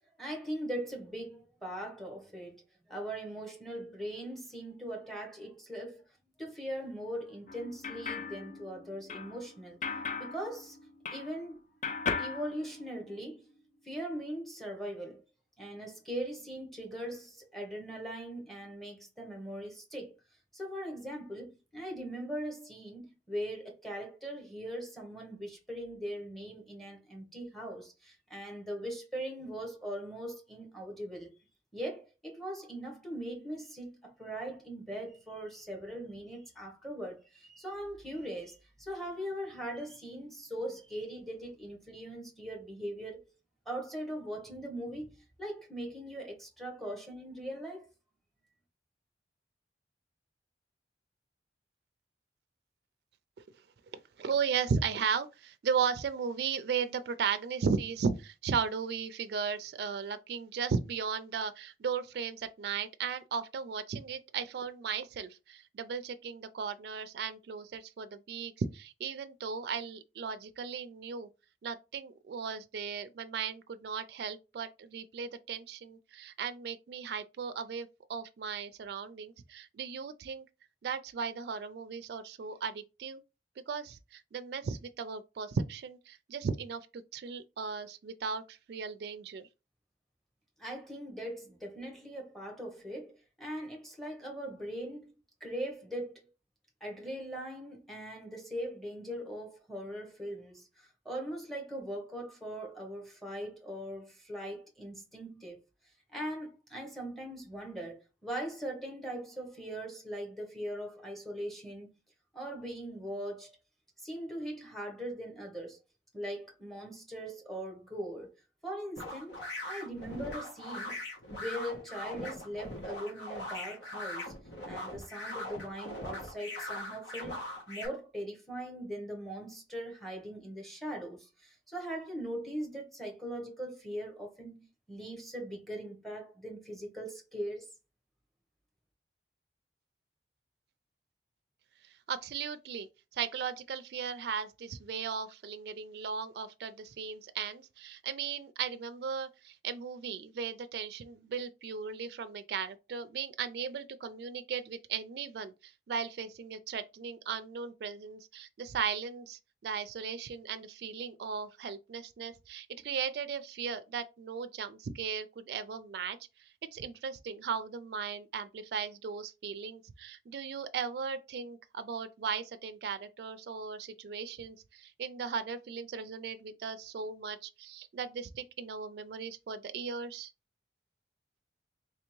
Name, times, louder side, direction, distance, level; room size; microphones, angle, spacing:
voice 1, 0.0-6.0 6.4-9.8 10.2-10.8 11.1-11.6 12.2-13.4 13.8-15.2 15.6-20.2 20.5-31.3 31.7-43.3 43.7-47.9 90.6-95.1 95.4-96.3 96.8-105.6 106.1-111.9 112.3-113.6 114.0-115.8 116.1-118.3 118.6-119.4 119.6-121.0 121.3-124.3 124.6-127.4 127.7-137.7, right 1 dB, ahead, 0.8 m, -40 dB
sound 1, 7.5-11.5 11.8-13.3, left 5 dB, 45° left, 0.5 m, -38 dB
voice 2, 53.9-71.3 71.6-80.5 80.8-83.2 83.7-89.5 141.8-180.3, right 6 dB, 65° right, 0.3 m, -36 dB
sound 2, 119.0-127.9, left 1 dB, 90° left, 1.5 m, -41 dB
3.4 x 3.2 x 3.0 m
head